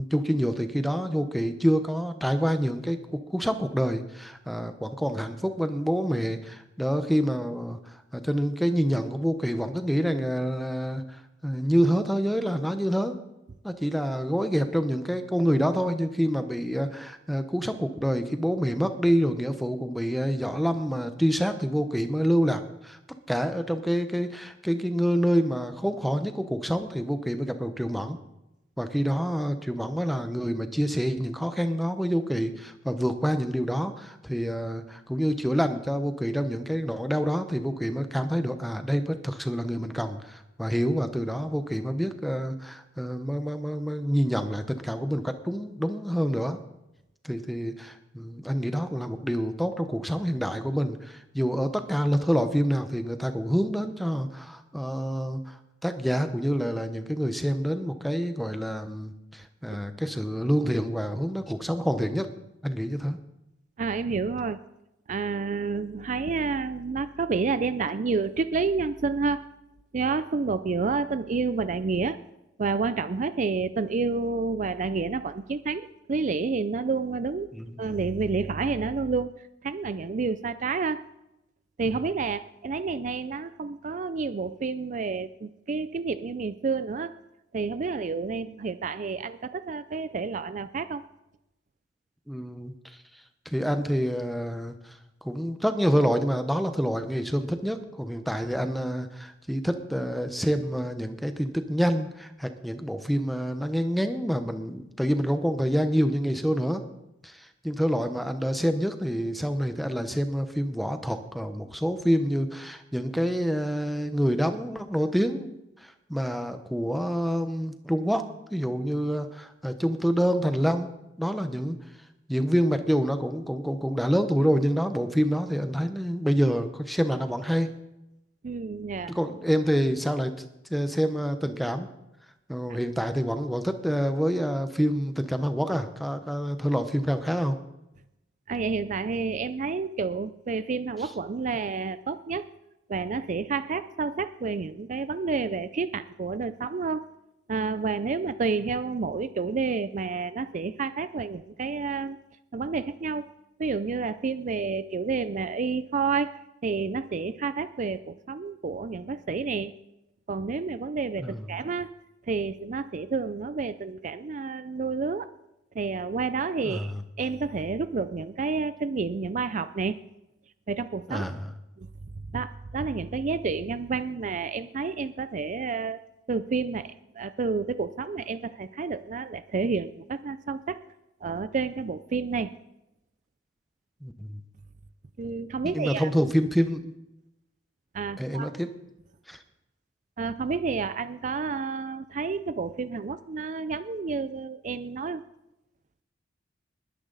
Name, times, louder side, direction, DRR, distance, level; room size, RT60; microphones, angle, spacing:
voice 1, 0.0-3.0 3.3-13.1 13.6-23.0 23.3-28.2 28.8-46.6 47.2-62.3 62.6-63.2 77.5-77.8 92.3-92.7 93.5-106.8 107.2-115.5 115.8-118.2 118.5-120.9 121.2-121.8 122.3-127.7 129.1-130.3 130.7-131.9 132.5-137.6 161.2-161.5 166.6-167.0 171.1-171.5 184.0-184.4 185.7-186.8 188.2-188.7 189.3-189.4, equal, ahead, 8 dB, 0.9 m, -27 dB
voice 2, 63.8-64.6 65.1-69.4 69.9-72.2 72.6-77.5 77.8-79.3 79.6-81.1 81.8-87.2 87.5-91.1 128.4-129.1 138.5-142.5 142.9-147.1 147.5-152.2 152.5-153.3 153.6-159.7 160.3-161.9 162.3-165.3 165.8-166.9 167.2-170.0 170.7-171.2 171.8-171.9 172.3-176.0 176.3-180.8 181.2-182.5 185.2-186.1 187.9-188.5 190.2-195.2, right 4 dB, 40° right, 14 dB, 0.4 m, -29 dB
20.5 x 10.0 x 4.0 m, 0.90 s
head